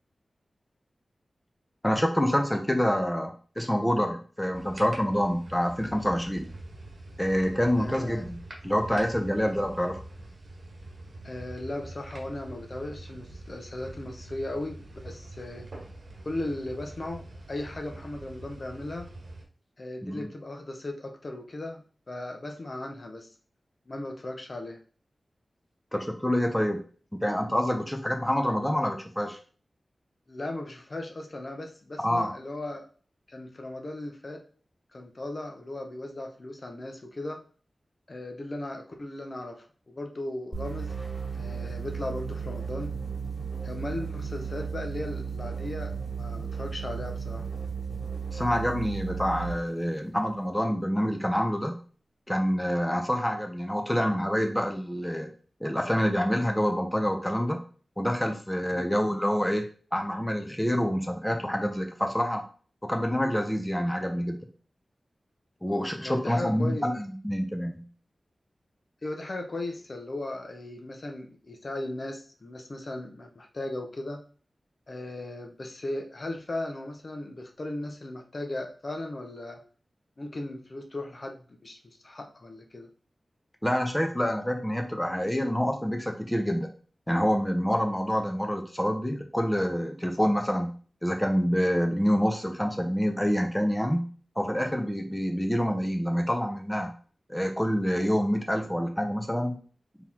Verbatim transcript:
انا شفت مسلسل كده اسمه جودر في مسلسلات رمضان بتاع ألفين وخمسة وعشرين. آه، كان ممتاز جدا، اللي هو بتاع ياسر جلال ده لو تعرفه. آه لا بصراحة، وأنا ما بتابعش المسلسلات المصرية قوي، بس آه كل اللي بسمعه أي حاجة محمد رمضان بيعملها. آه دي اللي مم. بتبقى واخدة صيت أكتر وكده، فبسمع عنها بس ما ما بتفرجش عليها. طب شفت له ايه طيب؟ انت انت قصدك بتشوف حاجات محمد رمضان ولا بتشوفهاش؟ لا ما بشوفهاش أصلا، أنا بس بسمع اه. اللي هو كان في رمضان اللي فات، كان طالع اللي هو بيوزع فلوس على الناس وكده. آه دي اللي أنا كل اللي أنا أعرفه، وبرضه رامز آه بيطلع برضه في رمضان. أمال المسلسلات بقى اللي هي العادية ما بتفرجش عليها بصراحة. بس انا عجبني بتاع آه، محمد رمضان، البرنامج اللي كان عامله ده. كان آه، انا صراحه عجبني، يعني هو طلع من عبايه بقى ال- الافلام اللي بيعملها جو البلطجه والكلام ده، ودخل في جو اللي هو ايه عم عمل الخير ومسابقات وحاجات زي كده، فصراحه هو كان برنامج لذيذ يعني عجبني جدا. لو وشفت دي مثلا حاجة منه حلقه كويس. اتنين كمان. ايوه دي حاجة كويسة، اللي هو ي- مثلا يساعد الناس الناس مثلا محتاجة وكده. آه بس هل فعلا هو مثلا بيختار الناس اللي محتاجة فعلا، ولا ممكن الفلوس تروح لحد مش مستحق ولا كده؟ لا انا شايف لا انا شايف ان هي بتبقى حقيقيه، ان هو اصلا بيكسب كتير جدا. يعني هو من ورا الموضوع ده، من ورا الاتصالات دي، كل تليفون مثلا اذا كان ب- بجنيه ونص، بخمسة جنيه، بايا كان يعني، هو في الاخر بي بي بيجي له ملايين لما يطلع منها. آه، كل يوم مئة ألف ولا حاجه مثلا.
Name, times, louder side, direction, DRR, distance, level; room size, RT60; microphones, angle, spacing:
voice 1, 1.8-6.5 7.2-8.4 8.6-10.0 20.0-20.3 25.9-26.8 27.1-29.4 32.0-32.3 48.3-51.7 52.3-55.3 55.6-57.6 58.0-59.6 59.9-62.5 62.8-64.4 65.6-67.8 83.6-86.7 87.1-90.7 91.0-94.0 94.4-96.9 97.3-99.6, equal, 10° left, 3 dB, 0.7 m, -27 dB
sound 1, 4.5-19.4, right 2 dB, 75° right, 1.0 m, -45 dB
voice 2, 7.8-8.2 11.2-15.7 16.2-19.1 19.8-23.3 23.9-24.8 30.3-32.9 33.3-34.4 34.9-37.4 38.1-41.0 41.3-42.9 43.6-47.5 58.7-58.9 66.0-66.9 69.0-74.2 74.9-79.6 80.2-81.8 82.0-82.9, left 1 dB, 50° left, 3 dB, 0.8 m, -37 dB
sound 2, 40.5-49.6, right 6 dB, 20° right, 2.0 m, -35 dB
4.1 x 3.0 x 3.7 m, 0.41 s
cardioid pair, 50°, 0 cm